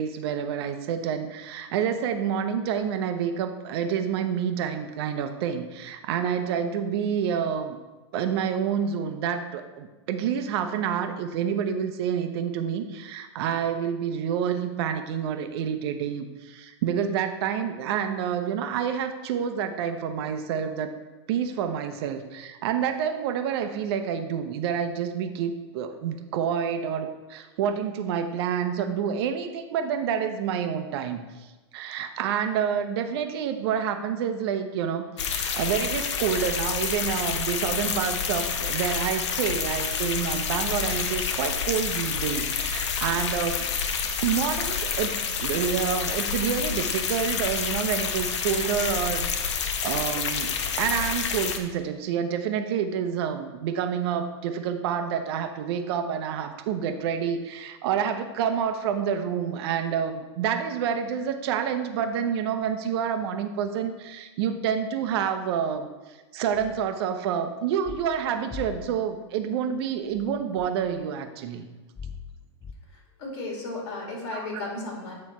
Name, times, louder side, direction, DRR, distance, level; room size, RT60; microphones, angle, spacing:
voice 1, 0.0-7.8 8.1-20.9 21.3-31.5 31.7-43.7 44.0-50.5 50.8-65.9 66.3-71.7 74.3-74.6, right 8 dB, 60° right, 8 dB, 0.7 m, -28 dB
sound 1, 35.2-51.6, left 6 dB, 75° left, 0.7 m, -28 dB
sound 2, 66.5-66.9 67.8-68.1 68.5-68.9 70.1-71.1 71.9-72.7, left 6 dB, 15° left, 0.5 m, -41 dB
voice 2, 72.9-75.2, left 2 dB, 60° left, -1 dB, 2.2 m, -35 dB
9.3 x 3.2 x 4.3 m, 1.2 s
hypercardioid pair, 115°, 15 cm